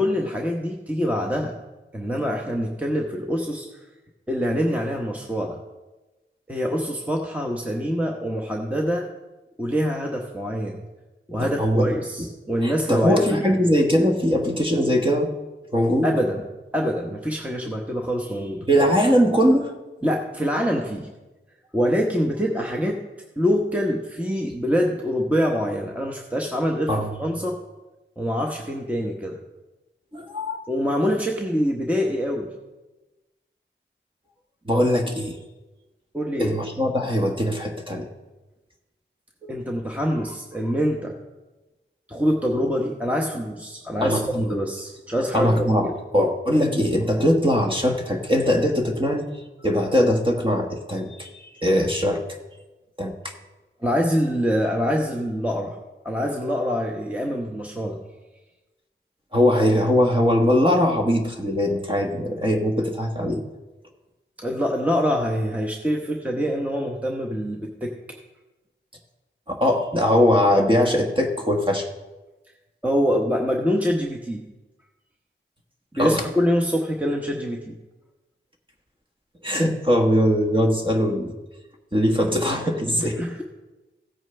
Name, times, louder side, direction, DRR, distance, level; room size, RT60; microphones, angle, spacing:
voice 1, 0.0-1.6 1.9-3.8 4.3-5.6 6.5-9.1 9.6-10.8 11.3-13.5 16.0-16.4 16.7-18.7 20.0-21.1 21.7-23.0 23.4-27.6 28.2-29.4 30.7-32.5 36.1-36.6 39.5-41.1 42.1-45.7 53.8-55.8 56.0-58.0 64.4-68.2 72.8-74.4 75.9-77.8 83.0-83.4, equal, 5° right, 0 dB, 1.1 m, -25 dB
voice 2, 11.4-11.9 12.6-15.3 15.7-16.1 18.7-19.7 26.9-27.1 30.1-30.6 34.7-35.4 36.4-38.1 39.4-39.5 44.0-44.2 45.3-49.3 49.6-52.2 53.0-53.3 59.3-63.4 69.5-71.9 76.0-76.2 79.4-81.3 81.9-83.3, equal, 25° right, 1 dB, 1.3 m, -21 dB
16.0 x 9.0 x 3.4 m, 1.1 s
wide cardioid pair, 70°, 21 cm